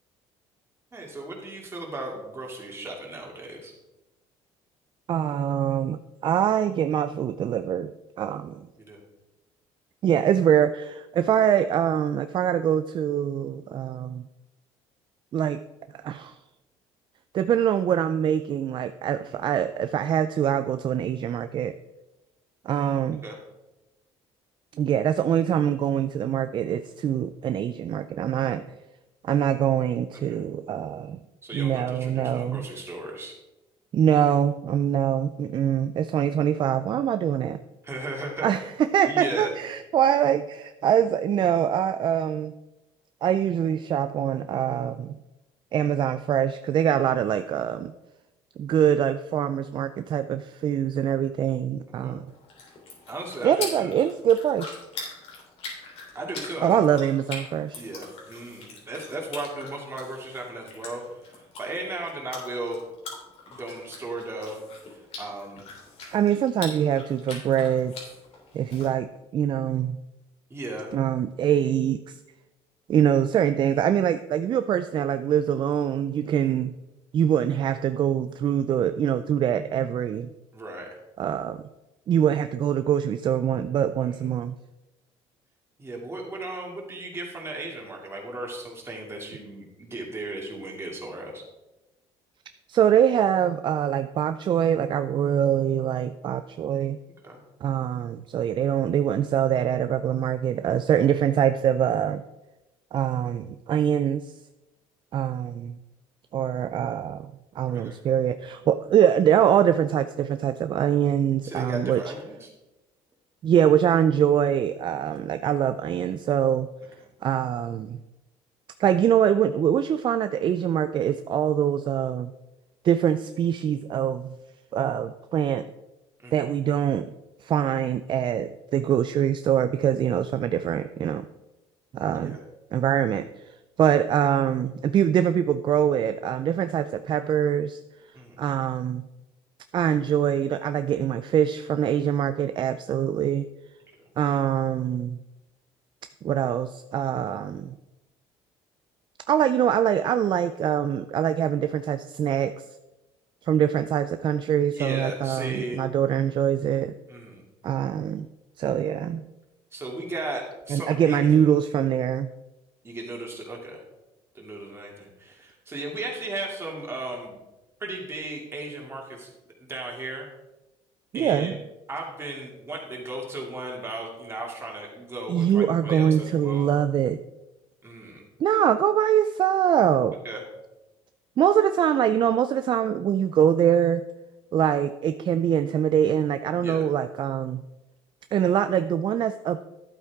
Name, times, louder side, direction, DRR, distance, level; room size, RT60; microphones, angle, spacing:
voice 1, 0.9-3.7 8.9-9.0 19.3-19.4 23.2-23.4 30.3-30.4 31.4-33.3 37.8-38.5 39.1-39.5 52.0-52.2 53.1-53.9 56.1-56.8 57.7-61.0 61.3-62.8 63.5-64.6 64.9-65.6 70.5-70.9 76.4-76.6 80.5-80.9 84.1-84.2 85.8-91.4 97.2-97.4 107.7-108.0 111.4-112.5 126.2-126.5 132.1-132.4 138.1-138.4 154.7-155.8 157.1-157.4 159.7-161.5 162.8-163.8 164.3-167.4 167.8-169.3 169.6-170.3 171.1-171.6 171.9-176.7 177.8-178.2 180.2-180.4 186.5-186.9, right 2 dB, 20° right, -1 dB, 2.6 m, -36 dB
voice 2, 5.1-7.9 8.2-8.7 10.0-14.2 15.3-15.6 15.9-16.4 17.3-21.7 22.7-23.2 24.8-28.6 29.2-31.2 31.5-32.6 33.9-37.6 38.4-38.6 38.9-42.5 43.2-45.2 45.7-47.9 48.6-52.3 53.4-54.8 56.6-57.8 66.1-67.9 68.5-70.0 70.9-72.2 72.9-76.7 77.1-80.3 81.2-81.7 82.1-84.6 92.7-97.0 97.6-102.2 102.9-104.3 105.1-105.8 106.3-107.3 107.6-112.1 113.4-116.7 117.2-118.0 118.8-122.3 122.8-124.4 124.7-125.7 126.3-127.1 127.4-131.3 131.9-132.4 132.7-133.4 133.8-137.8 138.4-139.1 139.7-143.5 144.2-145.2 146.2-147.8 149.3-152.5 153.4-156.9 157.6-158.3 158.6-159.2 160.7-162.3 171.1-171.5 175.3-177.2 178.4-180.2 181.4-184.0 184.5-187.6 188.3-189.6, right 9 dB, 45° right, 11 dB, 0.4 m, -24 dB
sound 1, 52.3-68.9, left 3 dB, 60° left, 3.4 m, -42 dB
11.5 x 8.2 x 3.6 m, 1.0 s
cardioid pair, 110°, 12 cm